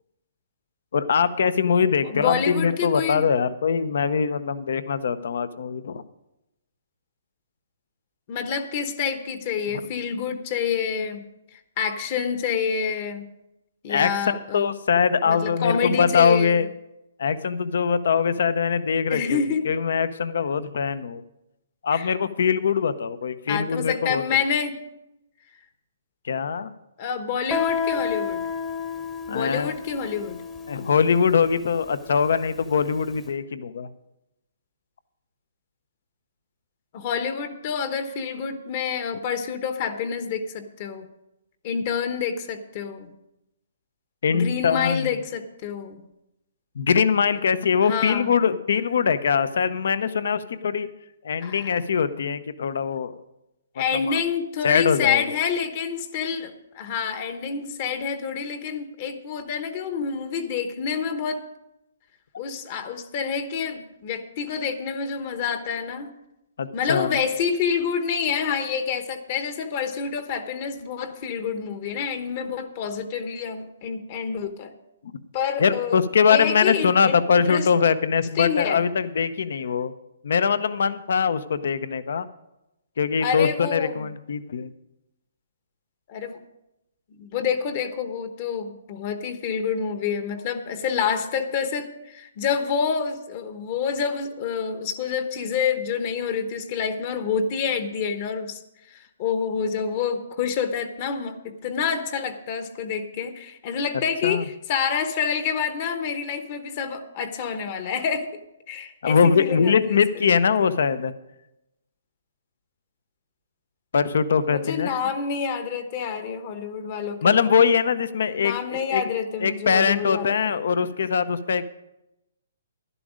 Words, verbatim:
और आप कैसी मूवी देखते हो आंटी, मेरे बॉलीवुड की को कोई। बता दो यार कोई, मैं भी मतलब देखना चाहता हूँ आज मूवी। मतलब किस टाइप की चाहिए, फील गुड चाहिए, एक्शन चाहिए, या एक्शन तो अ, शायद आप मतलब मेरे को कॉमेडी बताओगे। चाहिए? एक्शन तो जो बताओगे शायद मैंने देख रखी होगी, क्योंकि मैं एक्शन का बहुत फैन हूँ। आप मेरे को फील गुड बताओ, कोई हाँ, फील तो गुड हो मेरे को सकता है बहुत। मैंने क्या? बॉलीवुड की हॉलीवुड, बॉलीवुड की हॉलीवुड। हॉलीवुड होगी तो अच्छा होगा, नहीं तो बॉलीवुड भी देख ही लूंगा। हॉलीवुड तो अगर फील गुड में परस्यूट ऑफ हैप्पीनेस देख सकते हो, इंटर्न देख सकते हो, ग्रीन इंटर्न। माइल देख सकते हो। ग्रीन माइल कैसी है वो? फील गुड, हाँ, फील गुड है क्या? शायद मैंने सुना है उसकी थोड़ी एंडिंग ऐसी होती है कि थोड़ा वो मतलब एंडिंग थोड़ी सैड हो सैड जाओगे। है लेकिन स्टिल, हाँ एंडिंग सैड है थोड़ी, लेकिन एक वो होता है ना कि वो मूवी देखने में बहुत, उस उस तरह के व्यक्ति को देखने में जो मजा आता है ना, मतलब अच्छा। वो वैसी फील गुड नहीं है। हाँ, ये कह सकते हैं जैसे परस्यूट ऑफ हैप्पीनेस बहुत फील गुड मूवी है ना, एंड में बहुत पॉजिटिवली एंड होता है। पर यार अ, उसके बारे ये में है कि मैंने सुना था pursuit of happiness, but interesting है। अभी तक देखी नहीं वो। मेरा मतलब मन था उसको देखने का, क्योंकि अरे दोस्तों वो, ने रिकमेंड की थी। अरे वो देखो देखो, वो तो बहुत ही फील गुड मूवी है। मतलब ऐसे लास्ट तक तो ऐसे, जब वो वो जब अ, उसको जब चीजें जो नहीं हो रही थी उसकी लाइफ में और होती है एट द एंड, और उस ओ हो हो जब वो खुश होता है, इतना इतना अच्छा लगता है उसको देख के। ऐसा लगता है अच्छा। कि सारा स्ट्रगल के बाद ना मेरी लाइफ में भी सब अच्छा होने वाला है। अब वो ऐसी फीलिंग विल आती है स्मिथ की उसको है ना देख वो के। शायद, परस्यूट ऑफ मुझे हैप्पीनेस। नाम नहीं याद रहते यार ये हॉलीवुड वालों के मतलब तो, वही है ना जिसमें एक नाम नहीं याद एक रहते एक मुझे पेरेंट हॉलीवुड होता वालों है के। और उसके साथ उसका एक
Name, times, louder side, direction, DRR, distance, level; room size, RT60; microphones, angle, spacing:
voice 1, 0.9-6.0 9.7-9.8 13.9-14.1 14.5-16.7 17.2-21.2 21.8-24.2 26.3-26.7 29.3-29.7 30.7-33.9 44.2-45.1 46.8-50.9 51.2-53.1 54.1-54.2 54.6-55.2 66.6-67.1 75.6-79.9 80.2-82.3 83.0-84.7 104.2-104.4 109.0-111.1 113.9-114.9 117.2-119.0 119.4-121.6, left 6 dB, 65° left, 14 dB, 0.7 m, -22 dB
voice 2, 2.0-3.3 8.3-11.2 11.5-13.3 13.8-14.7 15.2-16.6 19.1-19.7 21.9-22.1 23.5-24.8 27.0-28.4 29.3-30.4 36.9-41.1 41.6-43.1 44.3-46.0 47.8-48.3 51.4-51.8 53.7-61.4 62.4-66.1 66.7-74.7 75.3-76.0 76.3-77.7 78.4-78.8 83.2-84.1 86.1-86.4 87.1-98.6 98.9-108.3 108.7-110.0 110.3-110.7 114.5-117.3 118.4-120.5, left 6 dB, 40° left, 8 dB, 1.1 m, -28 dB
Guitar, 27.5-33.0, left 6 dB, 10° left, 0.9 m, -31 dB
11.5 x 11.0 x 5.1 m, 0.89 s
hypercardioid pair, 145°, 0 cm